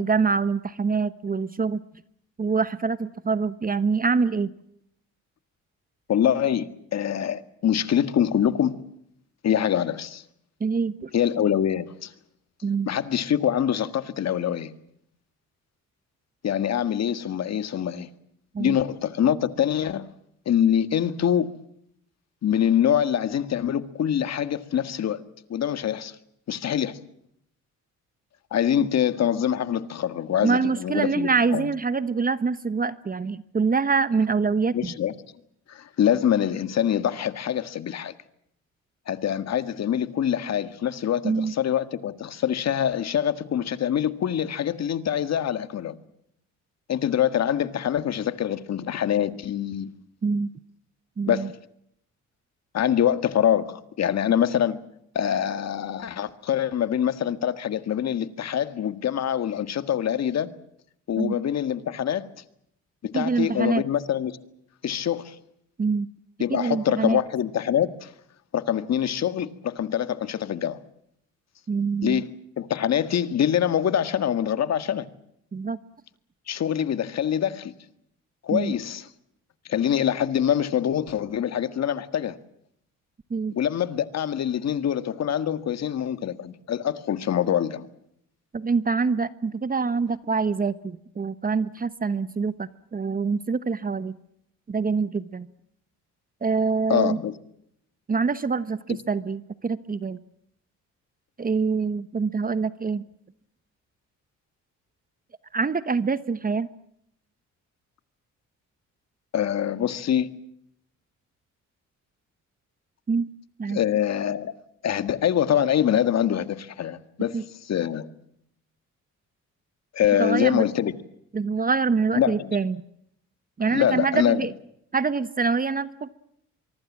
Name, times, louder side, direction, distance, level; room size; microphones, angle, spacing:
voice 1, 0.0-1.8 2.4-4.5 10.6-11.1 12.6-12.9 18.5-18.8 30.4-34.9 41.2-41.5 50.2-50.5 51.2-51.5 61.2-61.3 63.1-63.8 65.8-66.1 66.5-67.2 71.7-72.2 75.5-75.8 78.5-78.7 83.3-83.5 88.5-94.2 94.7-95.5 96.4-97.2 98.1-100.2 101.4-103.0 105.5-106.7 113.1-113.3 113.6-113.8 117.3-117.4 120.2-120.7 121.3-122.8 123.6-124.5 124.9-126.1, right 4 dB, 30° right, 1.1 m, -25 dB
voice 2, 6.1-8.8 9.4-10.2 11.1-12.1 12.9-14.7 16.4-18.1 18.6-20.1 20.5-21.5 22.4-25.2 25.5-26.2 26.5-27.0 28.5-31.7 34.7-35.1 35.7-38.1 39.1-46.0 46.9-49.9 51.3-51.5 52.7-54.8 55.2-60.5 61.1-62.3 63.0-64.4 64.8-65.4 66.4-68.1 68.5-70.8 72.0-72.3 72.6-75.1 76.5-77.7 78.4-79.1 79.7-82.4 83.6-87.9 96.9-97.3 98.9-99.0 109.3-110.3 113.7-114.6 114.8-117.4 117.6-118.1 119.9-120.9 122.1-122.6 123.7-124.5, left 9 dB, 60° left, 1.8 m, -24 dB
24.5 x 24.0 x 7.4 m
cardioid pair, 90°, 30 cm